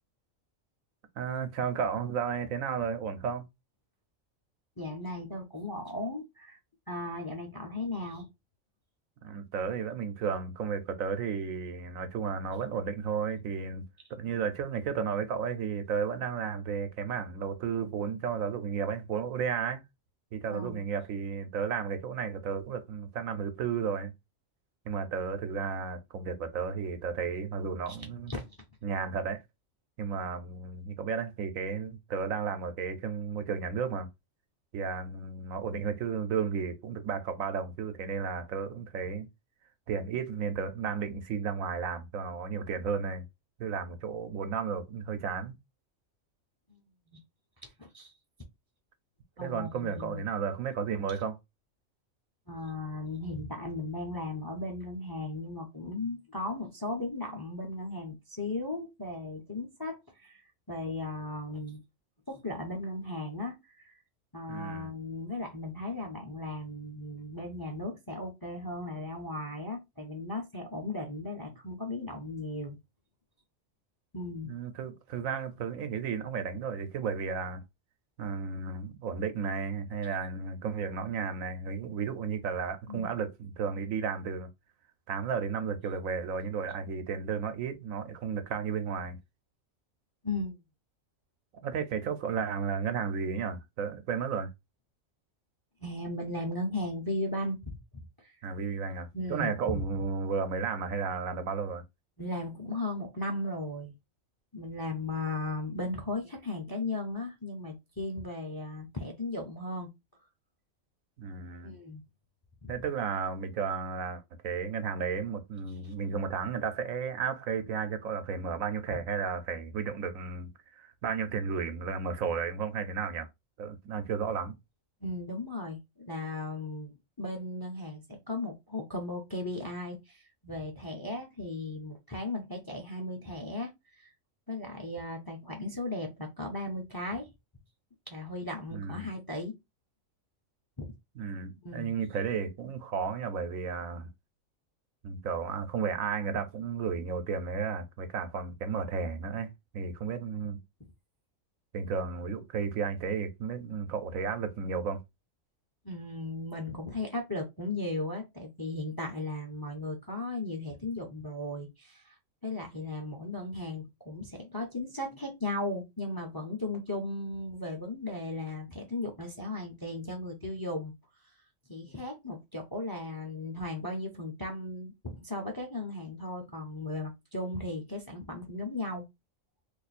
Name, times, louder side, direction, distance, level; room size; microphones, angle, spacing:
voice 1, 1.2-3.5 9.2-13.8 14.1-19.8 20.3-24.1 24.9-28.3 28.8-29.4 30.0-34.1 34.7-39.3 39.9-43.2 43.6-45.5 49.4-51.4 64.5-64.9 74.4-77.6 78.2-84.5 85.1-89.2 91.6-94.5 98.4-101.8 111.2-111.7 112.7-120.5 120.8-123.3 123.6-124.6 138.7-139.1 141.2-144.1 145.0-150.6 151.7-155.0, right 6 dB, 85° right, 1.1 m, -33 dB
voice 2, 4.8-6.6 6.9-8.3 20.5-20.8 28.3-28.6 46.7-46.8 47.1-47.2 47.6-48.1 49.4-50.2 52.5-60.4 60.7-61.8 62.3-64.0 64.3-72.8 74.1-74.5 82.9-83.1 90.2-90.6 95.8-97.8 98.2-98.3 99.1-99.9 102.2-103.9 104.5-109.9 111.6-112.0 112.6-112.7 115.8-115.9 118.9-119.0 125.0-133.7 134.0-134.1 134.5-137.3 138.1-139.5 140.8-140.9 141.6-142.0 155.8-162.1 162.4-170.9 171.7-179.0, left 2 dB, 25° left, 0.5 m, -36 dB
2.7 x 2.5 x 4.1 m
omnidirectional pair, 1.4 m